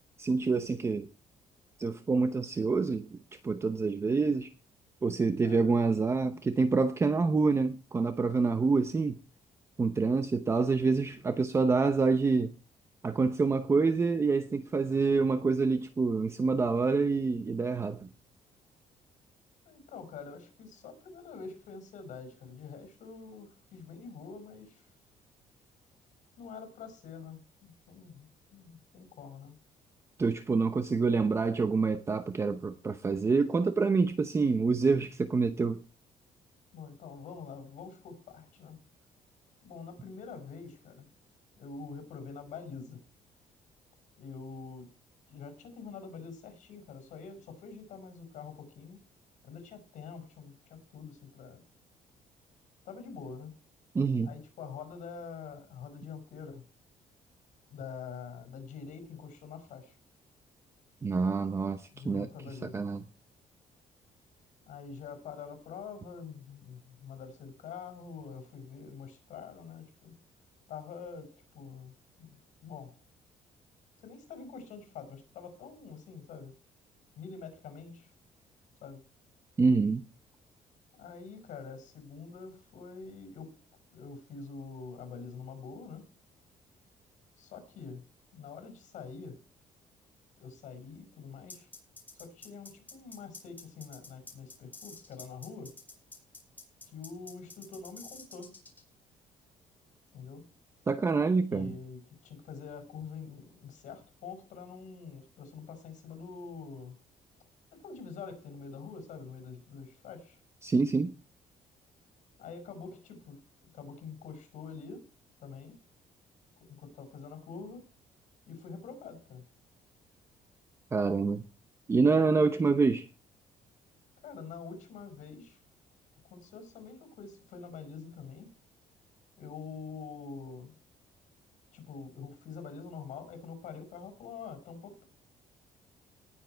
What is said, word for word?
Sentiu assim que você ficou muito ansioso, tipo, todas as vezes? Ou você teve algum azar? Porque tem prova que é na rua, né? Quando a prova é na rua, assim, com trânsito e tal, às vezes a pessoa dá azar de acontecer uma coisa e aí você tem que fazer uma coisa ali, tipo, em cima da hora e, e dá errado. Então, cara, eu acho que só a primeira vez que foi ansiedade, cara. De resto eu fiz bem de boa, mas não era pra ser, né? Não tem, não tem como, né? Tu, tipo, não conseguiu lembrar de alguma etapa que era pra pra fazer? Conta pra mim, tipo assim, os erros que você cometeu. Bom, então, vamos lá, vamos por parte, né? Bom, na primeira vez, cara, eu reprovei na baliza. Eu já tinha terminado a baliza certinho, cara. Só ia, só fui ajeitar mais o carro um pouquinho. Ainda tinha tempo, tinha, tinha tudo, assim, pra... Tava de boa, né? Uhum. Aí, tipo, a roda da... A roda dianteira da, da direita encostou na faixa Não, nossa, que, do me- que trabalhador. sacanagem. Aí já pararam a prova, mandaram sair do carro, eu fui ver, mostraram, né? Tipo, tava, tipo... Bom, não sei nem se tava encostando de fato, mas tava tão, assim, sabe? Milimetricamente, sabe? Uhum. Aí, cara, a segunda foi. Eu, eu fiz o, a baliza numa boa, né? Só que, na hora de sair, eu saí e tudo mais. Só que tinha um, tipo um macete assim na, na- nesse percurso, que era na rua, que o instrutor não me contou, entendeu? Sacanagem, cara. Que, que tinha que fazer a curva em, em certo ponto pra não. Pra você não passar em cima do. Aquela divisória que tem no meio da rua, sabe? No meio das duas faixas. Sim, sim. Aí acabou que, tipo, acabou que encostou ali também, enquanto tava fazendo a curva, e fui reprovado, cara. Caramba. E na, na última vez? Cara, na última vez aconteceu essa mesma coisa, foi na baliza também. Eu, tipo, eu fiz a baliza normal, aí quando eu parei o carro, ela falou, ó, tá um pouco.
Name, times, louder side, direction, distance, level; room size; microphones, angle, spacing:
voice 1, 0.2-1.1 1.8-3.2 3.4-4.5 5.0-9.2 9.8-12.5 13.0-18.1 30.2-35.8 53.9-54.3 61.0-62.3 62.7-63.0 79.6-80.0 100.9-101.7 110.6-111.1 120.9-121.4 121.9-123.1, right 4 dB, 20° right, 0.8 m, -27 dB
voice 2, 5.4-5.9 6.3-6.4 19.6-24.9 26.4-29.6 36.7-38.8 39.6-41.1 41.6-43.0 44.2-45.0 45.3-49.0 49.4-51.6 52.9-53.6 54.2-56.6 57.7-60.0 61.9-62.8 64.7-70.1 70.7-72.9 74.0-76.6 77.2-78.1 78.8-79.1 80.9-83.6 83.9-86.1 87.4-88.1 88.3-89.4 90.4-91.7 92.1-95.8 96.8-98.6 100.1-100.5 101.5-107.0 107.7-110.4 112.4-115.1 115.4-115.8 116.6-117.9 118.5-119.4 124.2-125.6 126.2-128.5 129.4-130.7 131.7-135.0, left 5 dB, 65° left, 5.4 m, -46 dB
sound 1, 91.5-98.8, left 3 dB, 10° left, 5.5 m, -49 dB
19.0 x 7.5 x 4.5 m
cardioid pair, 160°, 13 cm